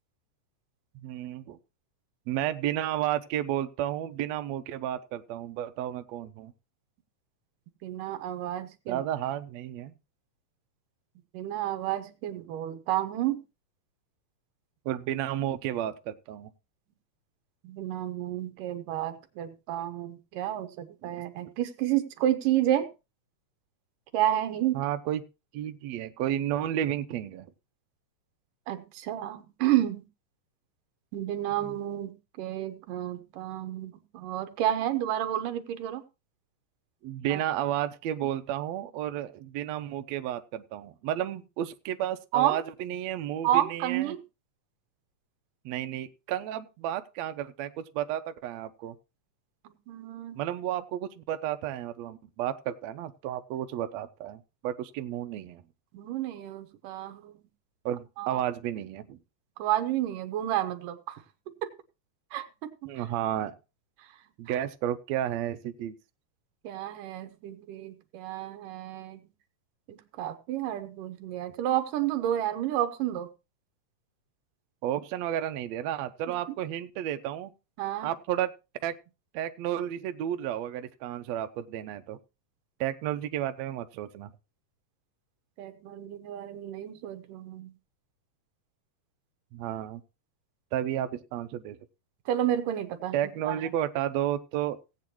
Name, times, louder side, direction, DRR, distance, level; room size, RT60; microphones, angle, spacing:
voice 1, 0.9-1.6 2.3-6.5 8.9-9.9 14.8-16.5 21.0-21.2 24.7-25.2 25.5-27.5 31.6-31.7 37.0-44.2 45.6-48.9 50.3-55.6 57.8-59.2 62.8-63.6 64.4-65.9 74.8-77.5 78.0-78.5 78.8-78.9 79.3-82.2 82.8-84.3 89.5-90.0 90.7-91.8 93.1-94.8, right 11 dB, 70° right, 8 dB, 1.7 m, -32 dB
voice 2, 7.8-9.0 11.3-13.4 17.6-22.9 24.1-24.8 28.7-30.0 31.1-36.0 37.3-37.4 42.3-42.6 43.4-44.2 49.6-50.4 55.9-57.5 58.2-58.4 59.6-61.2 61.6-61.7 62.3-62.9 66.6-69.2 69.9-73.3 76.3-76.4 77.8-78.1 85.6-87.7 92.3-93.7, right 12 dB, 90° right, 9 dB, 2.6 m, -30 dB
18.0 x 8.5 x 3.0 m, 0.28 s
omnidirectional pair, 3.8 m